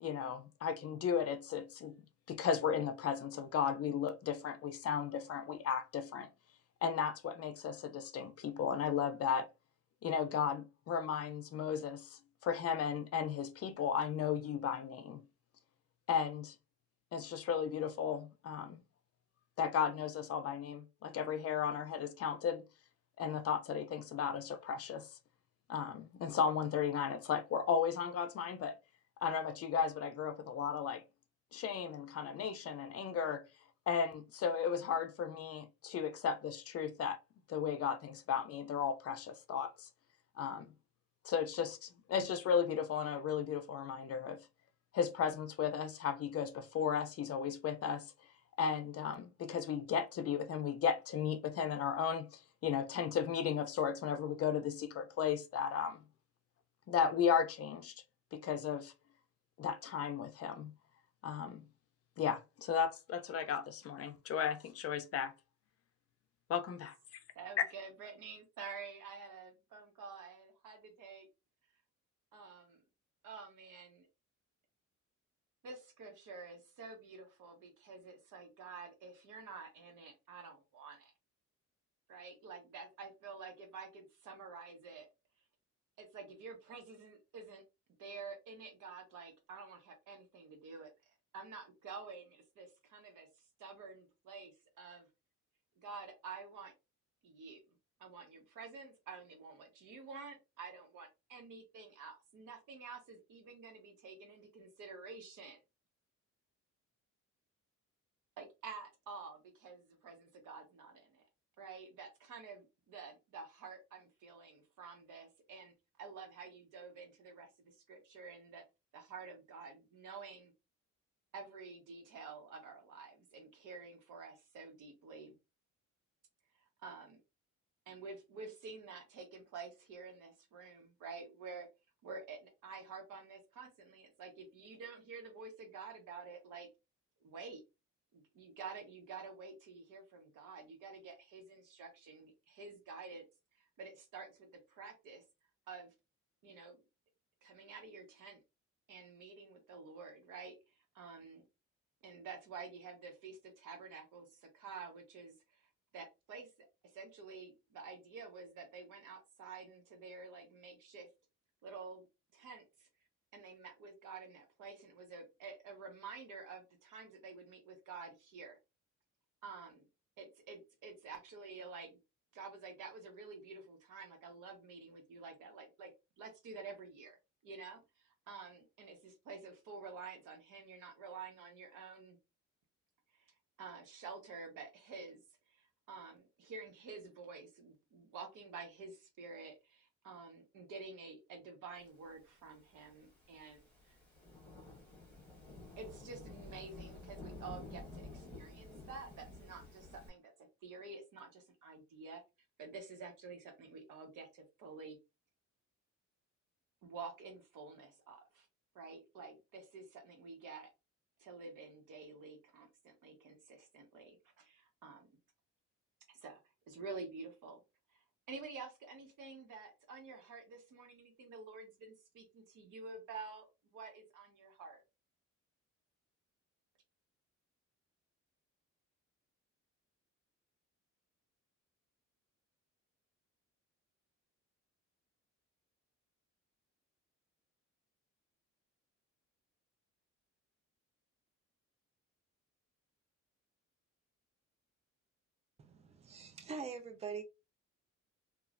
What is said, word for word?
you know, I can do it. It's, it's because we're in the presence of God. We look different. We sound different. We act different. And that's what makes us a distinct people. And I love that, you know, God reminds Moses, for him and, and his people, I know you by name. And it's just really beautiful um, that God knows us all by name. Like every hair on our head is counted, and the thoughts that he thinks about us are precious. Um, in Psalm one thirty-nine, it's like we're always on God's mind. But I don't know about you guys, but I grew up with a lot of like shame and condemnation and anger. And so it was hard for me to accept this truth that the way God thinks about me, they're all precious thoughts. Um, so it's just, it's just really beautiful, and a really beautiful reminder of his presence with us, how he goes before us. He's always with us. And um, because we get to be with him, we get to meet with him in our own, you know, tent of meeting of sorts whenever we go to the secret place, that um, that we are changed because of that time with him. Um, yeah, so that's that's what I got this morning. Joy, I think Joy's back. Welcome back. That was good, Brittany. Sorry, I had a phone call I had to take. Um, oh, man. This scripture is so beautiful because it's like, God, if you're not in it, I don't want it, right? Like that, I feel like if I could summarize it, it's like if your presence isn't there in it, God, like I don't want to have anything to do with it. I'm not going. It's this kind of a stubborn place of, God, I want you. I want your presence. I don't want what you want. I don't want anything else. Nothing else is even going to be taken into consideration. Like at all, because the presence of God's not in it, right? That's kind of the, the heart I'm feeling from this. And I love how you dove into the rest of the scripture and the, the heart of God, knowing every detail of our lives and caring for us so deeply. Um, And we've we've seen that taking place here in this room, right? Where we're, and I harp on this constantly. It's like if you don't hear the voice of God about it, like wait, you gotta you gotta wait till you hear from God. You gotta get His instruction, His guidance. But it starts with the practice of, you know, coming out of your tent and meeting with the Lord, right? Um, and that's why you have the Feast of Tabernacles, Sukkah, which is that place. Essentially the idea was that they went outside into their like makeshift little tents and they met with God in that place. And it was a, a, a reminder of the times that they would meet with God here. Um, it's, it's, it's actually like, God was like, that was a really beautiful time. Like, I love meeting with you like that. Like, like, let's do that every year, you know? Um, and it's this place of full reliance on Him. You're not relying on your own, uh, shelter, but His. Um, hearing His voice, walking by His Spirit, um, and getting a, a divine word from Him. And it's just amazing because we all get to experience that. That's not just something that's a theory. It's not just an idea, but this is actually something we all get to fully walk in fullness of, right? Like this is something we get to live in daily, constantly, consistently. Um, So it's really beautiful. Anybody else got anything that's on your heart this morning? Anything the Lord's been speaking to you about? What is on your heart? Hi, everybody.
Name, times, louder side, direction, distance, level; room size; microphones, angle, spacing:
voice 1, 0.0-1.9 2.3-6.3 6.8-9.5 10.0-15.2 16.1-16.5 17.1-18.8 19.6-22.6 23.2-25.1 25.7-28.7 29.2-31.0 31.5-33.4 33.9-37.2 37.5-39.9 40.4-40.7 41.2-44.4 44.9-48.1 48.6-56.0 56.9-57.9 58.3-58.9 59.6-60.7 61.2-61.7 62.2-65.3 66.5-66.9 67.6-67.7, left 7 dB, 50° left, 0.4 m, -35 dB
voice 2, 67.3-71.3 72.3-72.8 73.2-74.1 75.6-81.1 82.1-85.1 86.0-87.6 88.0-90.9 91.3-93.3 93.6-95.1 95.8-96.7 97.2-97.6 98.0-105.6 108.4-111.3 111.6-115.7 116.0-118.6 118.9-120.5 121.3-125.4 126.8-127.2 127.9-131.7 132.0-136.7 137.2-137.6 138.1-143.2 143.6-145.2 145.7-145.9 146.4-146.8 147.4-148.4 148.9-150.6 150.9-151.4 152.0-155.6 155.9-161.1 161.6-162.0 162.3-162.9 163.3-168.6 169.4-169.9 170.2-172.0 172.3-175.9 176.2-177.2 177.4-182.2 183.1-185.2 185.5-194.0 195.8-200.3 200.6-202.2 202.6-205.0 206.8-208.5 208.7-210.7 211.2-215.1 216.1-216.4 216.7-217.6 218.3-223.5 223.7-224.8, right 4 dB, 85° right, 1.0 m, -50 dB
Thunderstorm / Rain, 192.4-200.1, left 2 dB, 5° left, 1.1 m, -52 dB
voice 3, 245.6-247.2, right 5 dB, 20° right, 0.4 m, -44 dB
3.0 x 2.4 x 2.4 m
cardioid pair, 155°, 30 cm